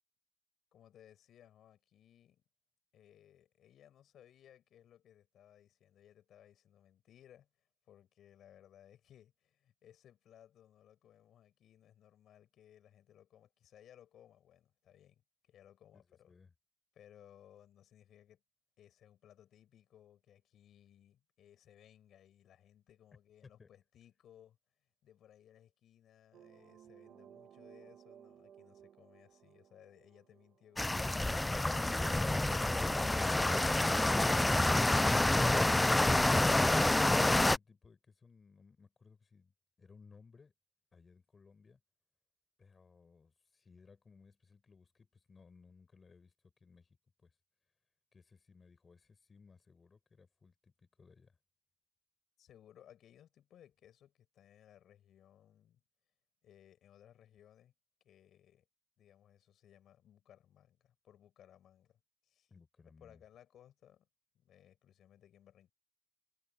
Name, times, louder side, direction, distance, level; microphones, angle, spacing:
voice 1, 0.7-2.4 2.9-7.5 7.9-16.3 17.0-18.4 18.8-24.6 25.0-31.9 52.4-55.8 56.4-57.7 58.0-58.6 59.0-62.5 63.0-64.1 64.3-65.7, left 10 dB, 70° left, 6.1 m, -62 dB
voice 2, 15.9-16.5 23.4-23.7 37.2-40.5 40.9-41.8 42.6-47.4 48.1-51.4 62.5-63.2, left 4 dB, 35° left, 5.1 m, -61 dB
sweet chords, 26.3-31.2 31.5-36.1, right 9 dB, 70° right, 1.5 m, -56 dB
sound 1, 30.8-37.6, left 2 dB, 10° left, 0.3 m, -28 dB
cardioid pair, 90°, 0 cm